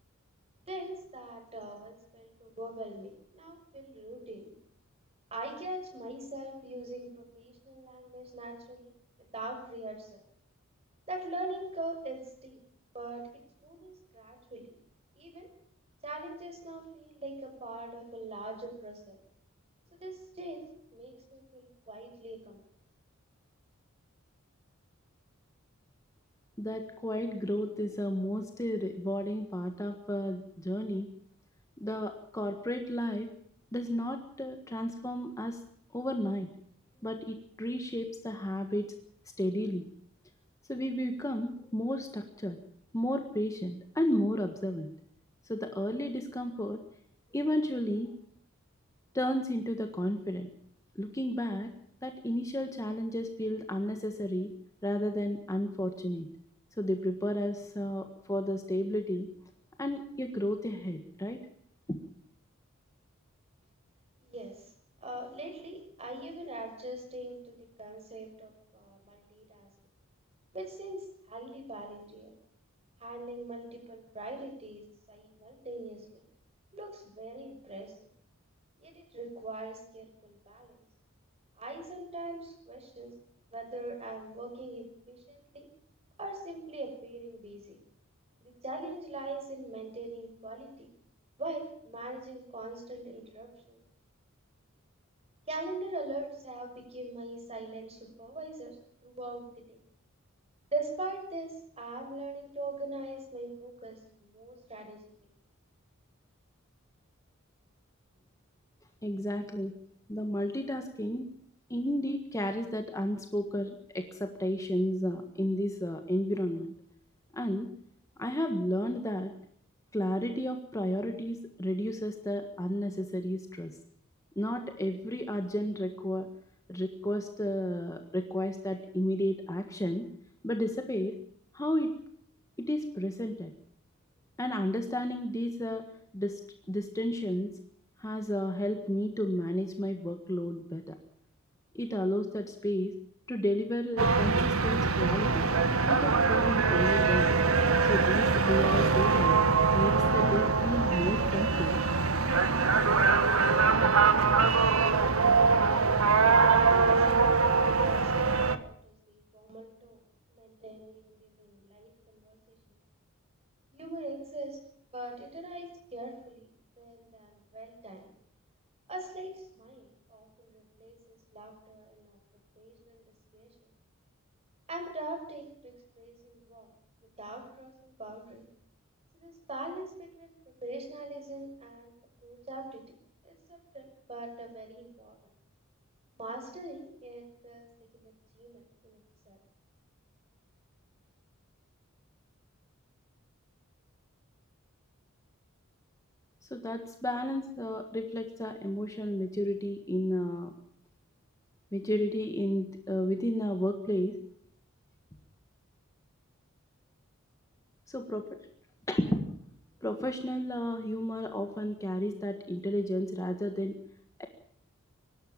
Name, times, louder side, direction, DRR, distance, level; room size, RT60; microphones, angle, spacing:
voice 1, 0.7-4.5 5.3-8.9 9.3-10.2 11.1-12.6 12.9-14.7 15.2-15.5 16.0-19.2 20.0-20.6 20.9-22.6 64.2-64.7 65.0-69.7 70.5-72.3 73.0-76.2 76.7-77.9 78.8-80.8 81.6-83.1 83.5-85.7 86.2-87.8 88.4-90.9 91.4-93.8 95.5-98.8 99.0-99.8 100.7-105.0 156.2-160.0 160.3-162.6 163.7-164.6 164.9-166.5 166.8-168.1 168.9-172.2 172.6-173.0 173.3-173.5 174.7-176.7 177.2-178.5 179.1-180.3 180.6-181.9 182.2-182.8 183.2-185.2 186.2-189.0 189.3-189.4, right 2 dB, 30° right, 4 dB, 6.1 m, -42 dB
voice 2, 26.6-31.1 31.8-33.3 33.7-35.6 35.9-36.5 37.0-38.9 39.4-39.8 40.7-42.6 42.9-44.9 45.4-46.8 47.3-48.1 49.1-50.5 50.9-51.7 52.0-54.5 54.8-56.3 56.8-59.3 59.8-61.4 61.9-62.0 109.0-109.7 110.1-111.3 111.7-116.7 117.3-117.7 118.2-119.3 119.9-123.7 124.3-126.3 126.7-130.1 130.4-131.2 131.5-131.9 132.6-133.5 134.4-135.8 136.1-136.4 136.7-137.5 138.0-140.9 141.7-142.9 143.3-145.5 145.9-147.3 147.8-149.4 149.7-151.8 196.5-200.5 201.7-204.2 207.9-208.4 208.9-209.4 209.8-213.7 214.2-214.3, equal, 15° left, 5 dB, 1.6 m, -32 dB
Muezzin on a busy street in Giza (short recording), 144.0-158.6, right 4 dB, 80° right, 1.4 m, -24 dB
24.0 x 12.5 x 8.7 m, 0.63 s
head